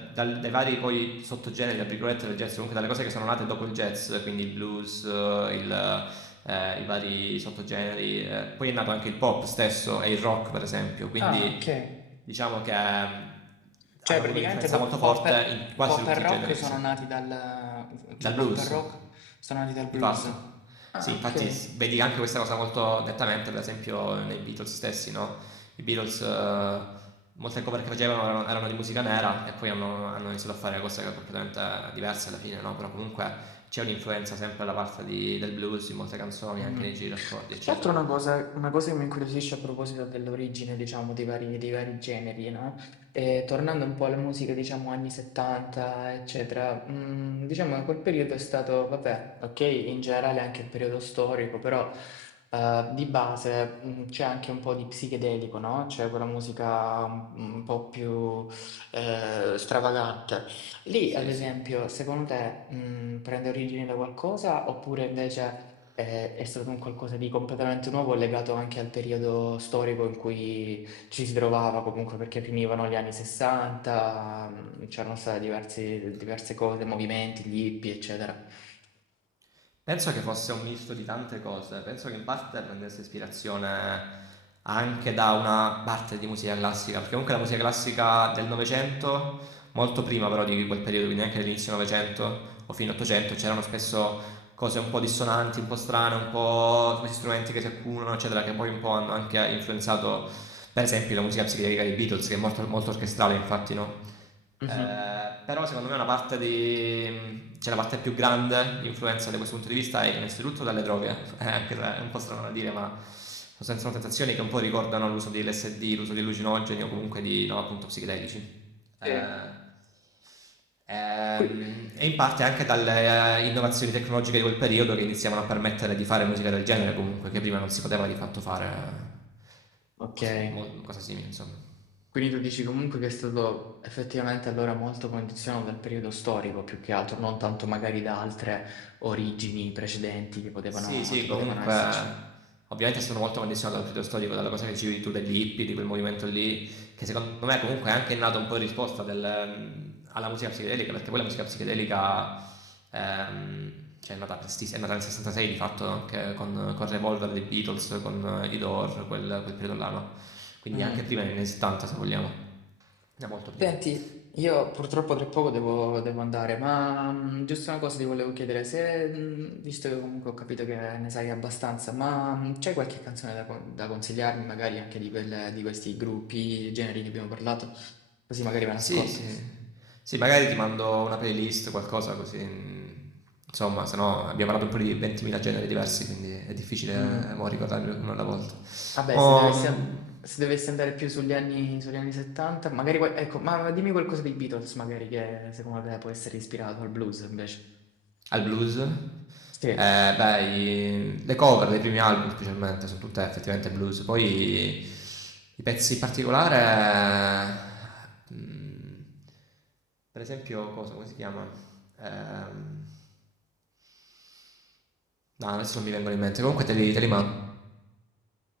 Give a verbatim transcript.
dal, dai vari poi sottogeneri, tra virgolette, del jazz, comunque dalle cose che sono nate dopo il jazz, quindi il blues, il, eh, i vari sottogeneri, eh, poi è nato anche il pop stesso e il rock per esempio, quindi ah, okay. diciamo che cioè praticamente pop, molto pop, forte in quasi pop tutti i generi. Sono nati dal, dal blues, pop rock sono nati dal blues. Ah, sì, infatti okay. vedi anche questa cosa molto nettamente, per esempio nei Beatles stessi, no? I Beatles, uh, molte cover che facevano erano, erano di musica nera e poi hanno, hanno iniziato a fare cose completamente diverse alla fine, no? Però comunque c'è un'influenza sempre da parte di, del blues in molte canzoni, anche mm. nei giri d'accordi. Tra l'altro una cosa, una cosa che mi incuriosisce a proposito dell'origine, diciamo, dei vari, dei vari generi, no? E tornando un po' alla musica, diciamo, anni settanta, eccetera, mh, diciamo che quel periodo è stato, vabbè, ok, in generale anche il periodo storico, però uh, di base mh, c'è anche un po' di psichedelico, no? C'è quella musica un, un po' più eh, stravagante. Lì, sì, ad esempio, secondo te mh, prende origine da qualcosa oppure invece è, è stato un qualcosa di completamente nuovo legato anche al periodo storico in cui ci si trovava comunque, perché finivano gli anni sessanta, mh, c'erano state diversi, diverse cose, movimenti, gli hippie, eccetera. Penso che fosse un misto di tante cose, penso che in parte prendesse ispirazione anche da una parte di musica classica, perché comunque la musica classica del Novecento, molto prima però di quel periodo, quindi anche all'inizio Novecento o fino all'Ottocento, c'erano spesso cose un po' dissonanti, un po' strane, un po' questi strumenti che si accumulano, eccetera, che poi un po' hanno anche influenzato, per esempio, la musica psichedelica dei Beatles, che è molto, molto orchestrale, infatti, no? Mm-hmm. Eh, però secondo me una parte di... c'è la parte più grande di influenza da questo punto di vista è innanzitutto dalle droghe, è anche è un po' strano da dire, ma sono tentazioni che un po' ricordano l'uso di L S D, l'uso di allucinogeni o comunque di, no, appunto, psichedelici. Sì. Eh, ehm, e in parte anche dalle innovazioni tecnologiche di quel periodo che iniziavano a permettere di fare musica del genere, comunque, che prima non si poteva di fatto fare. Ok. Cose, cose simili, insomma. Quindi tu dici comunque che è stato effettivamente allora molto condizionato dal periodo storico, più che altro, non tanto magari da altre origini precedenti che potevano, sì, sì, potevano comunque, esserci. Ovviamente sono molto condizionato dal periodo storico, dalla cosa che dicevi tu degli hippie, di quel movimento lì, che secondo me comunque è anche nato un po' in risposta del, alla musica psichedelica, perché poi la musica psichedelica ehm, cioè è nata prestissimo, è nata nel sessantasei di fatto, anche con, con Revolver dei Beatles, con i Door, quel, quel periodo là, no? Quindi anche prima negli anni settanta, se vogliamo. È molto prima. Senti, io purtroppo tra poco devo, devo andare, ma mh, giusto una cosa ti volevo chiedere, se, mh, visto che comunque ho capito che ne sai abbastanza, ma mh, c'è qualche canzone da, da consigliarmi, magari anche di, quelle, di questi gruppi, generi che abbiamo parlato? Così magari me la ascolto. Sì, sì. Sì, magari ti mando una playlist, qualcosa così. Insomma, se no abbiamo parlato un po' di ventimila generi diversi, quindi è difficile mm. eh, ricordarli uno alla volta. Vabbè, oh, se dovessi... Se dovessi andare più sugli anni, sugli anni settanta, magari, ecco, ma dimmi qualcosa dei Beatles, magari, che secondo te può essere ispirato al blues, invece. Al blues? Sì. Eh, beh, i, le cover dei primi album, specialmente, sono tutte effettivamente blues. Poi i, i pezzi in particolare, mh, per esempio, cosa, come si chiama? Ehm, no, adesso non mi vengono in mente, comunque te li, te li mando.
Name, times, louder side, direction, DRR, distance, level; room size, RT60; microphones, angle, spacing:
voice 1, 0.0-11.5 12.3-13.3 14.0-16.8 18.2-18.8 20.0-20.4 20.7-27.1 27.4-37.9 61.2-61.3 79.9-84.4 84.7-104.3 104.7-118.5 119.0-119.5 120.2-120.5 120.9-129.1 129.5-129.6 130.2-131.6 140.7-142.1 142.7-162.4 163.2-163.6 178.4-179.5 179.8-183.0 183.5-190.0 198.3-199.0 199.3-205.4 205.7-209.0 210.2-211.7 212.0-212.8 214.2-214.5 215.4-217.2, right 2 dB, 15° right, 7 dB, 0.7 m, -29 dB
voice 2, 11.2-11.9 14.1-15.4 15.9-18.8 19.2-20.3 20.9-21.6 36.6-36.9 37.2-37.4 37.6-65.6 66.0-78.8 104.6-104.9 119.0-119.3 121.4-121.8 130.0-130.5 132.1-142.0 160.7-161.0 163.6-164.0 164.3-177.9 178.3-179.1 186.9-187.3 189.0-189.8 190.2-197.6 199.6-199.8, left 11 dB, 90° left, 11 dB, 0.4 m, -30 dB
6.8 x 5.7 x 2.9 m, 0.93 s
cardioid pair, 90°, 20 cm